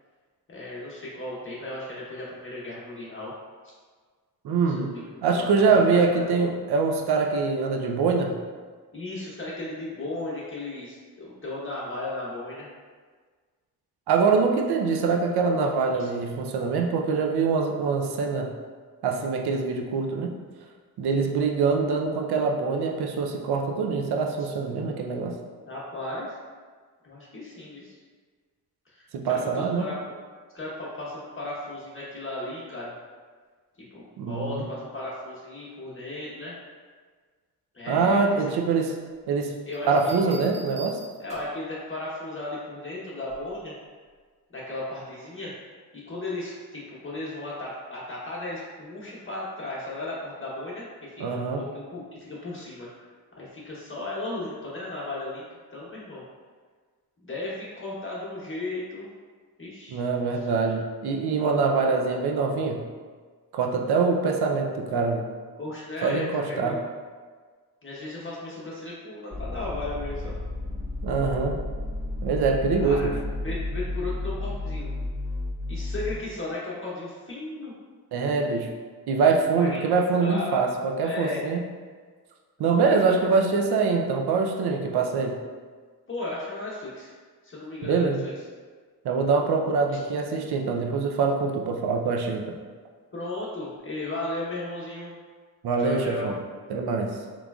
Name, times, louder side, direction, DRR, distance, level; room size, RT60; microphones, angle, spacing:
voice 1, 0.5-3.3 4.8-6.3 8.9-12.7 15.9-16.1 24.4-24.5 25.7-26.4 27.0-27.9 28.9-30.0 30.5-32.9 33.9-36.5 37.7-38.2 39.7-40.6 41.2-43.7 44.5-45.5 46.1-53.1 53.4-55.4 55.7-56.2 57.2-59.1 59.6-60.1 63.7-64.0 65.6-66.8 67.8-70.4 72.8-73.1 73.4-74.9 75.7-77.7 79.6-80.7 81.0-81.4 82.7-83.3 86.1-87.1 87.4-88.3 89.9-90.0 93.1-95.2 95.8-96.3, left 2 dB, 30° left, -7 dB, 0.9 m, -35 dB
voice 2, 4.4-4.9 5.2-8.4 14.1-18.5 19.0-20.4 21.0-25.3 29.1-29.9 34.2-34.6 37.9-39.0 39.3-39.5 39.9-41.0 51.2-51.6 59.9-62.9 63.5-65.3 66.0-66.8 71.0-71.6 72.2-73.2 78.1-78.7 79.1-81.6 82.6-85.4 87.8-88.3 89.0-92.6 95.6-96.3 96.7-97.2, right 4 dB, 75° right, 2 dB, 0.5 m, -24 dB
Bell, 39.7-41.7 43.3-43.6, right 1 dB, 15° right, 1.0 m, -45 dB
sound 1, 69.3-76.2, left 2 dB, 45° right, 1.3 m, -32 dB
3.7 x 3.1 x 2.3 m, 1.5 s
cardioid pair, 65°, 39 cm